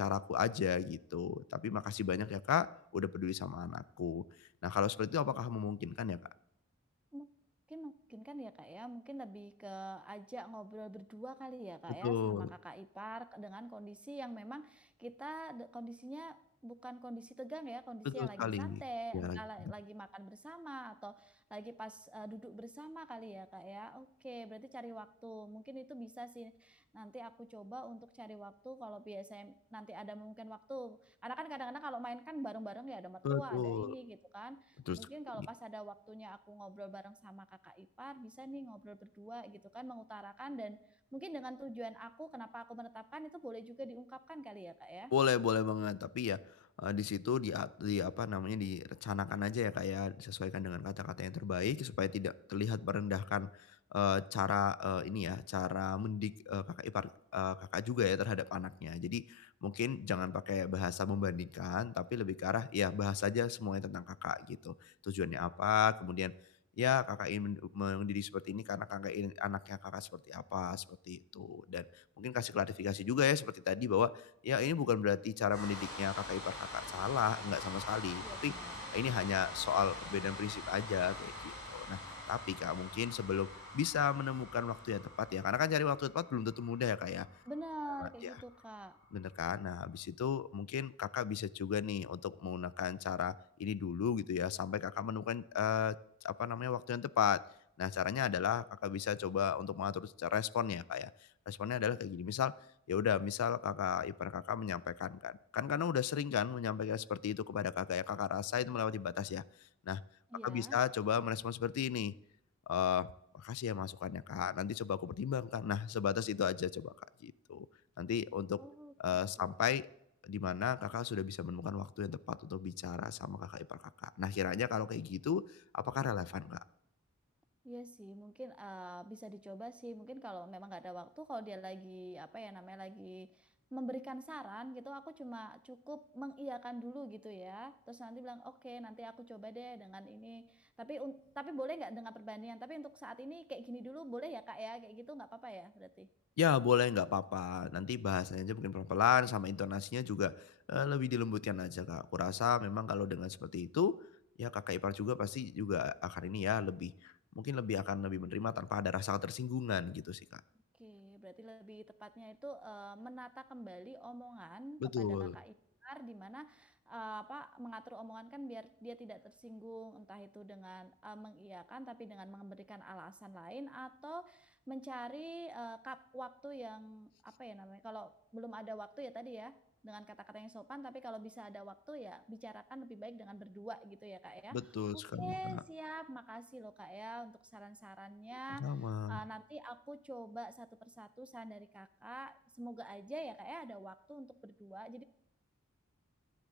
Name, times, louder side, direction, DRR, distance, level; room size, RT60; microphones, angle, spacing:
voice 1, 0.0-4.2 4.6-6.2 12.0-12.5 18.1-18.8 19.1-19.4 33.2-33.9 34.9-35.0 35.4-35.5 45.1-46.4 46.8-53.5 53.9-64.7 65.0-66.3 66.8-71.8 72.2-74.1 74.4-78.5 78.9-82.0 82.3-87.3 88.0-88.1 89.1-96.0 96.2-97.4 97.8-101.1 101.5-102.5 102.9-109.4 109.9-110.0 110.4-112.1 112.7-116.9 117.2-117.7 118.0-118.6 119.0-119.9 120.2-125.4 125.7-126.6 146.4-154.0 154.4-160.4 164.8-165.4 184.5-185.5 188.6-189.2, left 8 dB, 90° left, 21 dB, 0.4 m, -34 dB
voice 2, 7.7-40.8 41.1-45.1 78.2-78.8 87.5-89.0 110.3-110.8 118.6-119.0 119.4-119.5 127.6-146.1 160.8-165.5 165.8-179.6 179.8-195.0, right 1 dB, 5° right, 12 dB, 0.4 m, -47 dB
sound 1, 75.5-89.6, left 1 dB, 20° left, 5.4 m, -46 dB
12.0 x 10.5 x 3.8 m, 0.78 s
head